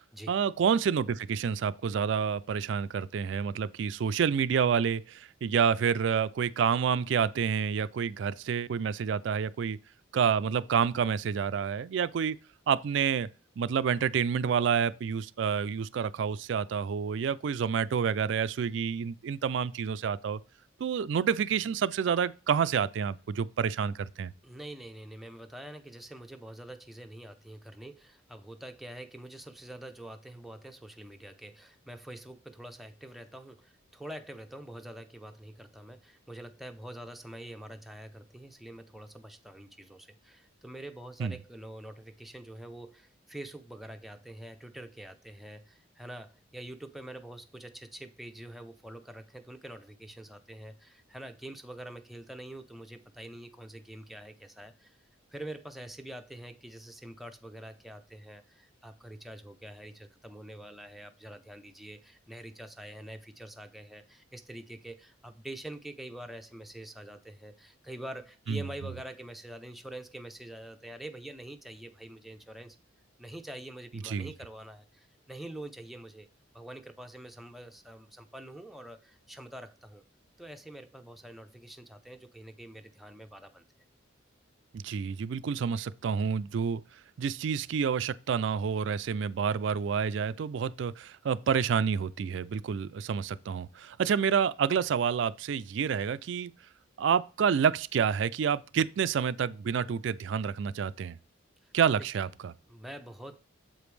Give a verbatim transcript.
जी। अ, कौन से नोटिफ़िकेशंस आपको ज़्यादा परेशान करते हैं? मतलब कि सोशल मीडिया वाले या फिर अ, कोई काम-वाम के आते हैं या कोई घर से कोई मैसेज आता है या कोई का मतलब काम का मैसेज आ रहा है या कोई आपने मतलब एंटरटेनमेंट वाला ऐप यूज़ अ, यूज़ कर रखा हो उससे आता हो या कोई ज़ोमैटो वगैरह या स्विगी इन इन तमाम चीज़ों से आता हो। तो नोटिफ़िकेशन सबसे ज़्यादा कहाँ से आते हैं आपको जो परेशान करते हैं? नहीं, नहीं, नहीं, नहीं, मैंने बताया ना कि जैसे मुझे बहुत ज़्यादा चीज़ें नहीं आती हैं करनी। अब होता क्या है कि मुझे सबसे ज़्यादा जो आते हैं, वो आते हैं सोशल मीडिया के। मैं फ़ेसबुक पे थोड़ा-सा एक्टिव रहता हूँ, थोड़ा एक्टिव रहता हूँ, बहुत ज़्यादा की बात नहीं करता मैं। मुझे लगता है बहुत ज़्यादा समय ये हमारा जाया करती है, इसलिए मैं थोड़ा-सा बचता हूँ इन चीज़ों से। तो मेरे बहुत हुँ। सारे क नो नोटिफ़िकेशन जो हैं वो फ़ेसबुक वगैरह के आते हैं, ट्विटर के आते हैं, है ना? या यूट्यूब पे मैंने बहुत कुछ अच्छे-अच्छे पेज जो हैं वो फ़ॉलो कर रखे हैं, तो उनके नोटिफ़िकेशंस आते हैं, है ना? गेम्स वगैरह मैं खेलता नहीं हूँ, तो मुझे पता ही नहीं है कौन से गेम क्या है, कैसा है। फिर मेरे पास ऐसे भी आते हैं कि जैसे सिम कार्ड्स वगैरह के आते हैं, आपका रिचार्ज हो गया है, रिचार्ज खत्म होने वाला है, आप ज़रा ध्यान दीजिए, नए रिचार्ज आए हैं, नए फीचर्स आ गए हैं। इस तरीके के अपडेशन के कई बार ऐसे मैसेजेस आ जाते हैं। कई बार हुँ, ईएमआई हुँ। वगैरह के मैसेज आते हैं, इंश्योरेंस के मैसेज आ जाते हैं, "अरे भैया नहीं चाहिए भाई मुझे इंश्योरेंस, नहीं चाहिए मुझे बीमा, जी, नहीं जी। करवाना है, नहीं लोन चाहिए मुझे, भगवान की कृपा से मैं सम सम संपन्न हूँ और क्षमता रखता हूँ।" तो ऐसे मेरे पास बहुत सारे नोटिफ़िकेशंस आते हैं जो कहीं न कहीं मेरे ध्यान में बाधा बनते हैं। जी, जी, बिल्कुल समझ सकता हूँ, जो जिस चीज़ की आवश्यकता ना हो और ऐसे में बार-बार वो आए जाए तो बहुत अ, परेशानी होती है, बिल्कुल समझ सकता हूँ। अच्छा मेरा अगला सवाल आपसे ये रहेगा कि आपका लक्ष्य क्या है कि आप कितने समय तक बिना टूटे ध्यान रखना चाहते हैं? क्या लक्ष्य है देखिए, आपका? मैं बहुत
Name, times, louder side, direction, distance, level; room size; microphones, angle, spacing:
voice 1, 0.3-9.8 10.1-12.4 12.7-13.3 13.6-20.4 20.8-24.3 41.2-41.3 68.5-68.6 74.0-74.3 84.7-86.8 87.2-96.5 97.0-101.2 101.7-102.5, right 7 dB, 65° right, 0.3 m, -28 dB
voice 2, 24.4-72.8 73.2-76.3 76.5-80.0 80.4-83.6 101.6-101.7 102.2-102.3 102.7-103.4, right 1 dB, ahead, 0.5 m, -45 dB
7.6 x 5.1 x 3.2 m
head